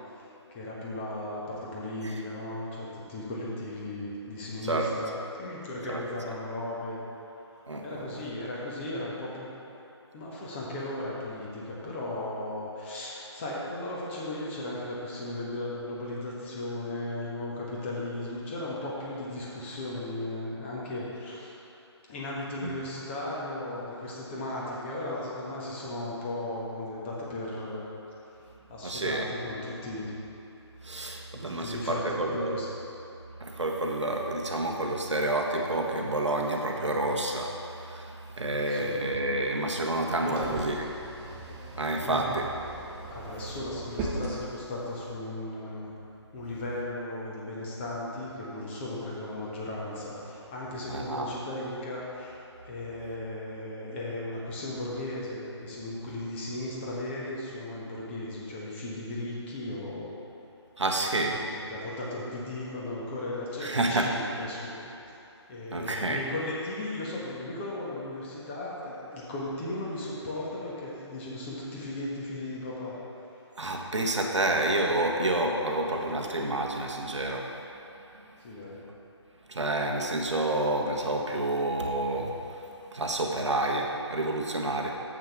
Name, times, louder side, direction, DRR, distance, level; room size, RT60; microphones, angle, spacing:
voice 1, 0.1-7.0 7.8-9.5 10.1-21.5 22.1-27.8 28.3-28.4 28.7-30.2 31.3-32.6 38.7-39.0 40.2-40.6 42.0-42.4 43.1-45.9 46.3-60.1 61.2-64.8 65.5-73.0 78.4-78.8, left 1 dB, 25° left, -6 dB, 1.6 m, -36 dB
voice 2, 4.6-4.9 5.9-6.0 7.7-8.2 22.6-22.7 28.8-29.3 30.8-32.6 33.4-40.8 41.6-42.5 50.9-51.3 60.8-61.4 63.6-64.1 65.7-66.2 73.6-77.5 79.5-85.0, right 2 dB, 80° right, 1 dB, 1.1 m, -29 dB
sound 1, 39.1-45.1, right 2 dB, 5° right, 0.4 m, -40 dB
7.3 x 6.0 x 6.0 m, 2.9 s
figure-of-eight pair, 150°, 15 cm